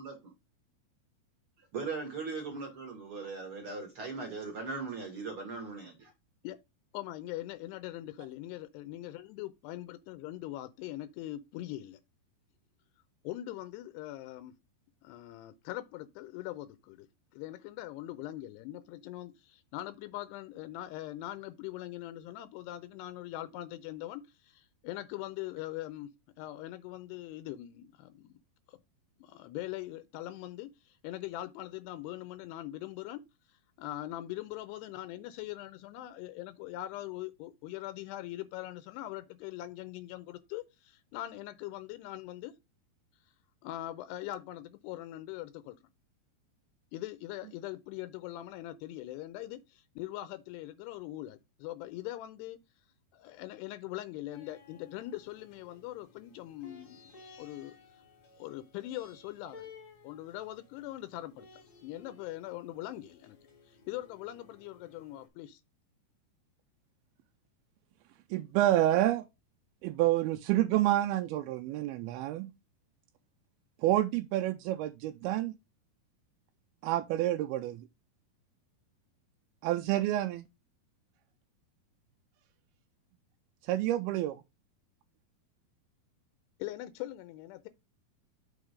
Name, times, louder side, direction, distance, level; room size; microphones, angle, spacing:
voice 1, 1.7-6.1, right 4 dB, 45° right, 2.0 m, -39 dB
voice 2, 6.9-12.0 13.2-14.5 15.0-17.1 17.3-26.1 26.4-28.3 28.7-28.8 29.2-33.2 33.5-42.5 43.6-45.8 46.9-52.6 53.1-57.1 57.4-57.8 58.4-59.7 60.0-63.4 63.7-65.6 86.6-87.7, left 15 dB, 90° left, 2.8 m, -42 dB
sound 1, 54.3-65.3, left 4 dB, 55° left, 1.5 m, -57 dB
voice 3, 68.3-69.3 69.8-72.5 73.8-75.6 76.8-77.9 79.6-80.5 83.7-84.4, right 14 dB, 85° right, 2.3 m, -28 dB
6.5 x 3.8 x 4.8 m
omnidirectional pair, 4.7 m